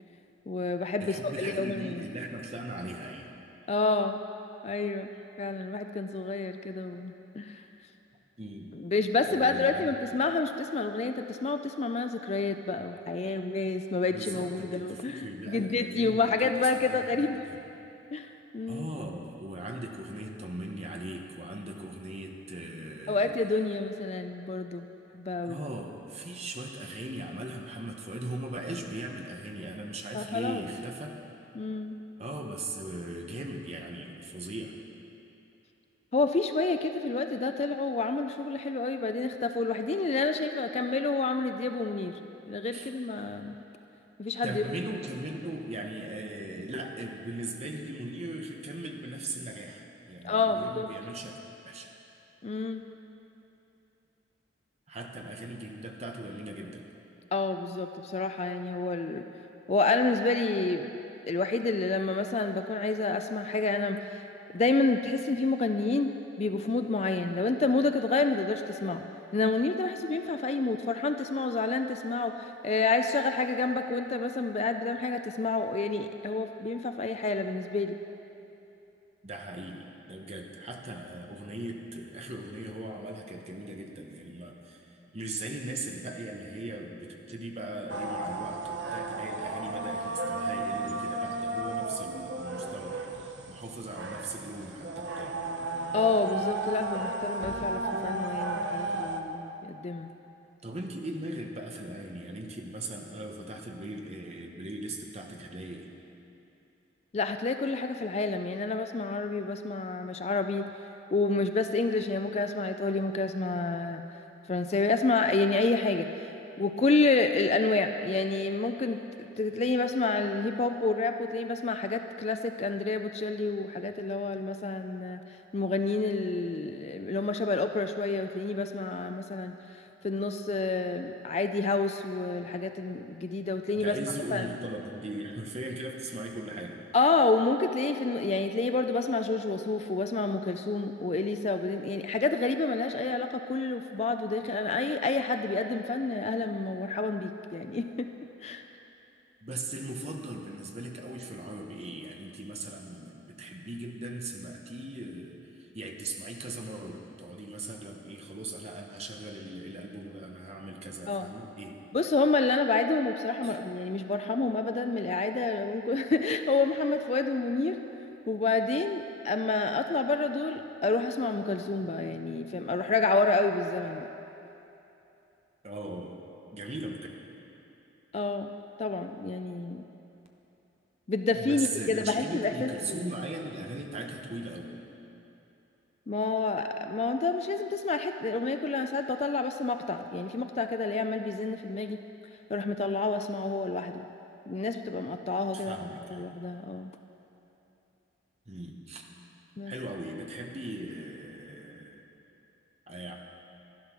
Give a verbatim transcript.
وباحب الصبح الحاجات اللي دي اللي إحنا طلعنا عليها يعني. آه، أيوه فعلًا الواحد كان صغير كده و إمم. مش بس بقى دلوقتي أمّا آآ بتسمعها مش بتسمع الأغنية، أنت بتسمعها وبتسمع معاها ذكريات بقى وحياة وناس ما بقتش بالضبط، موجودة أنتِ و تفتكري اللعبة جدتي دي وحاجات بقى كده غريبة. إمم. آه، وعندِك أغنية طمّني عليك وعندِك أغنية أوقات يا دنيا مثلًا برضه باحبها أوي. آه، في شوية أغاني عملها محمد فؤاد هو ما بقاش بيعمل أغاني، أنا مش آه عارف ليه خلاص. اختفى. إمم. آه، بس جامد يعني فظيع. هو في شوية كده في الوقت ده طلعوا وعملوا شغل حلو أوي وبعدين اختفوا، الوحيدين اللي أنا شايفة كمّلوا هو عمرو دياب ومنير، غير كده ما ما فيش حد يطلع كمّلوا، تاني. كمّلوا يعني آآ لأ، بالنسبة لي منير كمّل بنفس النجاح، يعني آه منير ما بالضبط. بيعملش أغاني وحشة. إمم. حتى الأغاني الجديدة بتاعته جميلة جدًا. آه بالضبط، بصراحة يعني هو ال هو أنا بالنسبة لي الوحيد اللي لمّا مثلًا باكون عايزة أسمع حاجة أنا م دايمًا بتحس إن في مغنيين بيبقوا في mood معيّن، لو أنت مودك اتغيّر ما تقدرش تسمعه، إنما منير ده باحسه بينفع في أي mood فرحان تسمعه، زعلان تسمعه، آآ عايز تشغّل حاجة جنبك وأنت مثلًا ب قاعد بتعمل حاجة تسمعه، يعني هو بينفع في أي حالة بالنسبة لي. ده حقيقي، ده بجد، حتى أغنية آخر أغنية هو عملها كانت جميلة جدًا، يعني ما مش زي الناس الباقية اللي هي بتبتدي بقى إيه مع الوقت وبتاع تلاقي الأغاني بدأت مستواها يقل وكده، لأ ده هو نفس المستوى، محافظ على نفس اللون حتى بتاعه. آه بالضبط، لأ هو محترم أوي فعلًا في فنّه يعني وفي الحاجات اللي بيقدّمها. طَب أنتِ إيه دماغِك بقى في الأغاني؟ يعني أنتِ مثلًا لو فتحتِ البلاي آآ الplaylist بتاعتِك هتلاقي إيه؟ لأ، هتلاقي كل حاجة في العالم، يعني أنا باسمع عربي وباسمع مش عربي، ومش بس English يعني ممكن أسمع إيطالي، ممكن أسمع فرنساوي، أسمع يعني أي حاجة، وكل الأنواع، يعني ممكن ت تلاقيني باسمع الهيب هوب والراب وتلاقيني باسمع حاجات كلاسيك أندريا بوتشيلي وحاجات اللي هو ال مثلًا المغنيين ال اللي هم شبه الأوبرا شوية، وتلاقيني باسمع مثلًا في النُص عادي house والحاجات الجديدة، وتلاقيني ده إيه باسمع الذوق مثلًا المختلط؟ أنتِ حرفيًا كده بتسمعي كل حاجة. آه، وممكن تلاقيني في الن يعني تلاقيني برضه باسمع جورج وسوف وباسمع أم كلثوم وإليسا وبعدين يعني حاجات غريبة ما لهاش أي علاقة كلّه في بعضه داخل أنا أي أي حد بيقدّم فن أهلًا ومرحبًا بيك يعني. بس المفضل بالنسبة لِك أوي في العربي إيه؟ يعني أنتِ مثلًا بتحبيه جدًا سمعتيه يعني بتسمعيه كذا مرّة، تقعدي مثلًا إيه خلاص لأ أنا هاشغّل ال الألبوم ده، أنا هاعمل كذا، آه. فاهمة؟ إيه؟ بُص هم اللي أنا باعيدهم وبصراحة ما يعني مش بارحمهم أبدًا من الإعادة ممكن هو محمد فؤاد ومنير، وبعدين أمّا أطلع برّه دول أروح أسمع أم كلثوم بقى يعني فاهم، أروح راجعة ورا أوي بالزمن بقى. آه، جميلة أم ك آه، طبعًا يعني بتدفّيني بس كده، باحس مشكلة أم بإحساس كلثوم ال معايا إن الأغاني بتاعتها طويلة أوي. ما هو ما هو أنت مش لازم تسمع الحت الأغنية كلّها، أنا ساعات باطلّع بس مقطع، يعني في مقطع كده ألاقيه عمّال بيزن في دماغي، أروح مطلّعاه واسمعه هو لوحده، الناس بتبقى مقطّعاها كده في فاهمِك مقطع آه. لوحدها آه. إمم، بس. حلو أوي، بتحبي آآ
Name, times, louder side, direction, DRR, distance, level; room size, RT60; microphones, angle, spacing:
voice 1, 0.5-2.0 3.7-4.2 4.6-5.1 5.4-7.6 8.7-17.4 18.1-18.9 23.1-24.9 25.1-25.6 30.1-30.6 31.6-32.0 36.1-42.1 42.5-43.6 44.2-44.6 50.2-50.9 52.4-52.9 57.3-59.2 59.7-60.9 61.3-64.2 64.5-69.0 69.3-78.0 95.9-100.1 107.1-110.7 111.1-114.0 114.5-116.3 116.6-125.2 125.5-129.5 130.0-134.0 134.3-134.4 136.9-148.1 148.4-148.7 161.1-161.3 161.9-167.8 168.3-174.1 178.1-178.5 178.8-179.9 181.1-183.1 186.1-192.0 192.5-194.1 194.5-195.8 196.1-196.9 199.6-199.7, left 3 dB, 35° left, 8 dB, 0.4 m, -29 dB
voice 2, 1.0-3.3 8.4-8.8 9.2-9.9 13.2-13.4 14.1-17.6 18.7-23.3 25.4-31.1 32.2-34.7 42.7-42.9 44.4-51.4 51.6-51.9 54.9-56.8 79.2-93.1 93.5-95.4 100.6-105.9 133.7-136.8 149.4-161.8 163.4-163.6 175.6-176.2 176.5-177.1 181.3-184.8 195.5-196.3 198.5-199.1 199.6-202.0 202.9-203.1, right 1 dB, 35° right, 2 dB, 1.1 m, -39 dB
sound 1, 87.9-99.2, right 2 dB, 65° right, 0.8 m, -34 dB
12.0 x 11.5 x 6.1 m, 2.9 s
head